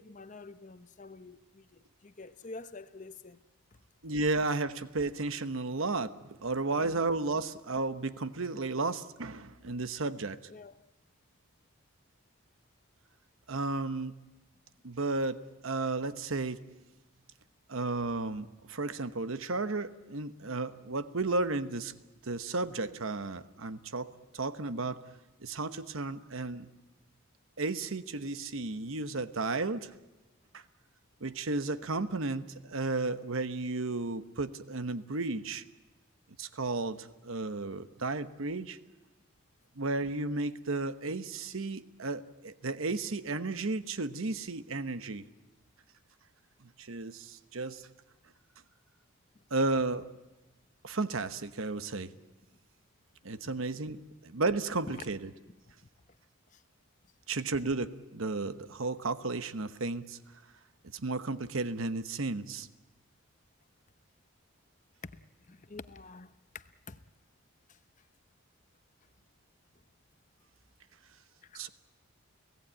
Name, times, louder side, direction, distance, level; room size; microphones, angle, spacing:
voice 1, 0.0-3.4 3.7-3.8 6.8-7.1 10.5-10.8 49.3-49.4 53.4-53.5 54.9-55.1 56.5-56.6 65.0-67.0 67.7-67.8 71.4-71.7, left 3 dB, 35° left, 0.7 m, -48 dB
voice 2, 4.0-10.4 13.5-14.1 14.8-16.6 17.7-21.9 22.3-25.0 25.4-26.7 27.6-29.9 30.5-30.6 31.2-35.6 36.4-38.8 39.8-45.2 46.8-47.8 49.5-50.1 50.8-52.1 53.2-55.3 57.3-60.2 60.9-62.7 71.5-71.7, right 3 dB, 75° right, 1.0 m, -33 dB
30.0 x 17.0 x 8.9 m
head